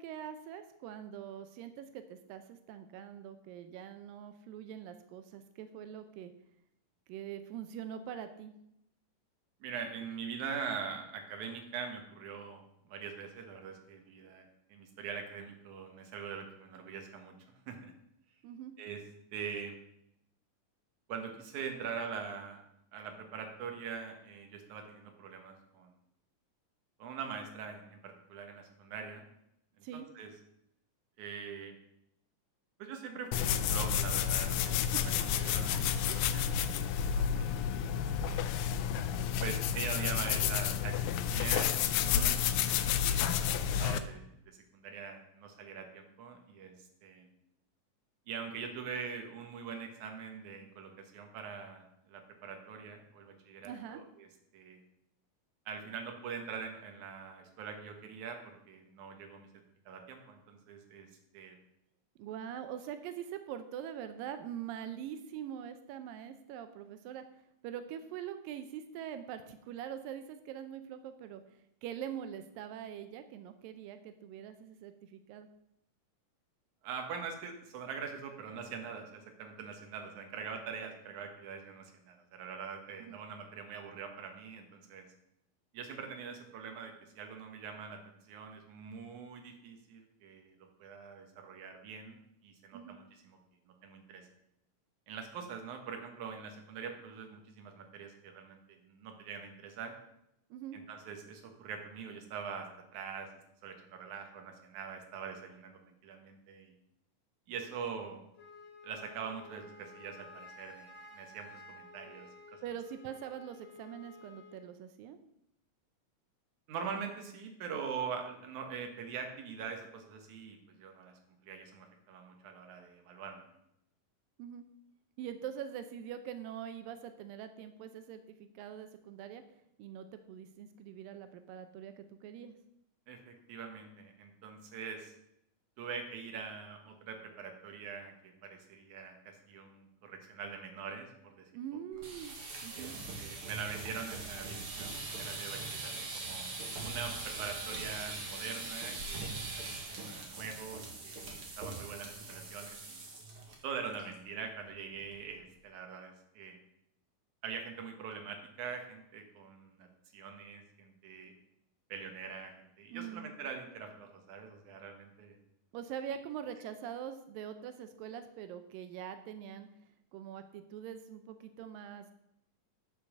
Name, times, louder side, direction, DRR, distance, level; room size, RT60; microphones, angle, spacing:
voice 1, 0.0-6.3 7.1-8.5 18.4-18.8 29.8-30.1 34.9-35.0 36.1-36.2 42.1-42.4 53.6-54.0 62.2-67.2 67.6-71.4 71.8-75.5 83.0-83.2 92.7-93.0 100.5-100.8 112.6-115.2 124.4-124.6 125.2-129.4 129.8-132.6 141.5-142.4 142.6-142.9 162.9-163.4 165.7-169.7 170.1-172.1, right 9 dB, 90° right, 9 dB, 2.4 m, -43 dB
voice 2, 9.6-17.9 18.8-19.0 19.3-19.8 21.1-22.6 22.9-25.9 27.0-29.2 29.8-30.3 31.2-31.7 32.8-38.5 39.4-42.3 42.6-43.4 43.8-46.7 47.0-47.3 48.3-54.3 54.5-54.8 55.7-59.5 59.9-61.1 61.3-61.6 76.8-85.1 85.7-93.4 93.7-94.3 95.1-99.9 100.7-103.3 103.6-106.8 107.5-108.2 108.8-112.6 116.7-121.1 121.4-123.5 133.1-135.1 135.8-141.5 142.7-146.5 146.8-153.0 153.6-156.6 157.4-161.3 161.9-165.4, right 6 dB, 65° right, 4 dB, 2.6 m, -43 dB
sound 1, 33.3-44.0, left 9 dB, 80° left, 2.2 m, -30 dB
Wind instrument woodwind instrument, 108.3-114.6, left 2 dB, 25° left, 1.3 m, -53 dB
sound 2, 141.9-153.6 153.9-154.2 154.5-154.6 154.9-155.3, right 3 dB, 45° right, 2.1 m, -41 dB
9.7 x 5.5 x 6.5 m, 0.78 s
omnidirectional pair, 3.9 m